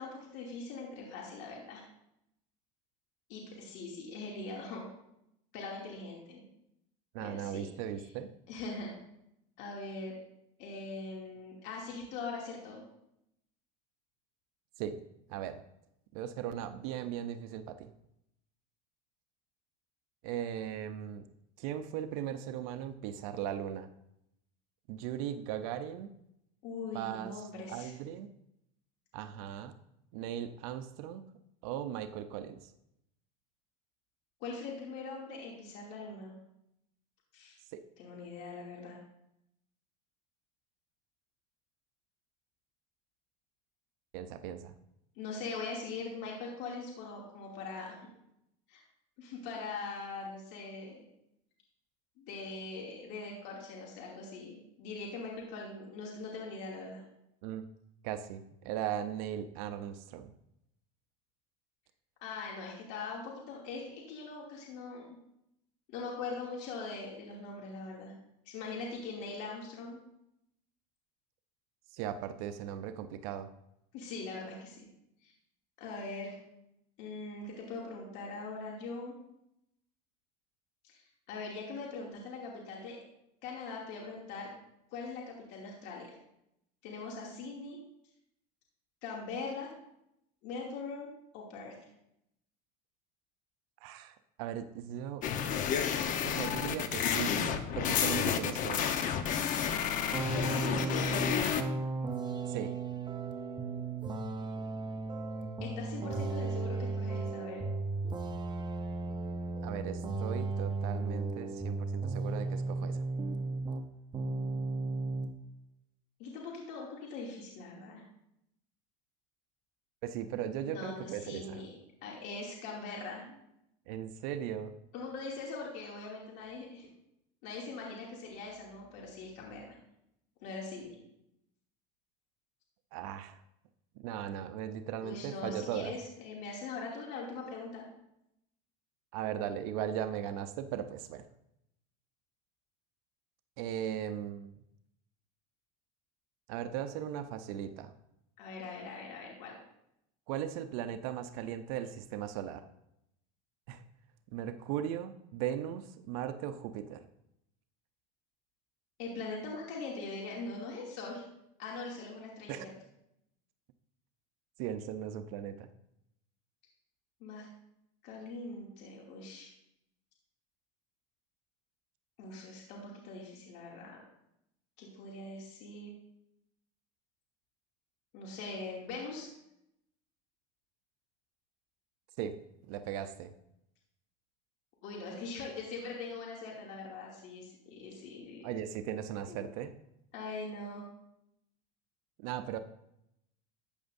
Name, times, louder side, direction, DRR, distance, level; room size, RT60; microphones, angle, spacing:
voice 1, 0.0-1.8 3.3-4.8 5.5-6.4 7.2-7.7 8.5-8.9 9.6-10.2 10.6-12.8 26.6-27.9 34.4-36.3 37.3-37.6 38.0-39.0 45.2-48.0 48.7-48.8 49.2-51.0 52.2-57.0 62.2-65.0 65.9-68.1 68.5-70.0 73.9-74.8 75.2-75.3 75.8-76.4 77.0-79.2 80.8-81.0 81.3-83.0 83.4-84.5 84.9-86.2 86.8-87.8 89.0-89.7 90.4-91.7 100.5-101.3 105.6-107.7 116.2-118.0 120.7-121.7 122.0-123.3 124.9-126.9 127.4-129.8 130.4-131.0 135.0-137.9 148.4-149.6 159.0-161.3 161.6-162.7 167.2-167.5 168.0-169.5 172.2-174.0 174.8-175.9 178.1-179.3 184.8-188.5 189.3-189.4 190.1-190.8, left 3 dB, 65° left, -2 dB, 2.6 m, -42 dB
voice 2, 7.1-8.3 14.8-15.0 15.3-15.6 16.1-17.9 20.2-21.3 21.6-23.9 24.9-26.1 26.9-28.3 29.1-29.8 30.1-31.3 31.6-32.7 37.7-37.8 44.1-44.7 57.4-57.6 58.0-60.3 71.9-73.5 93.8-95.3 96.2-98.9 102.5-102.8 109.6-113.0 120.0-121.6 123.9-124.7 132.9-133.4 134.0-135.9 139.1-141.3 143.6-144.5 146.5-147.9 150.3-152.6 153.7-153.8 154.3-157.0 162.5-162.7 164.6-165.7 182.2-182.4 182.7-183.3 188.4-189.7 192.2-192.6, right 10 dB, 70° right, 9 dB, 0.7 m, -38 dB
sound 1, 95.2-101.6, left 8 dB, 45° left, 1.0 m, -31 dB
sound 2, 100.1-113.9 114.1-115.3, right 3 dB, 25° right, 0.9 m, -35 dB
13.5 x 8.8 x 2.7 m, 0.80 s
supercardioid pair, 115°, 18 cm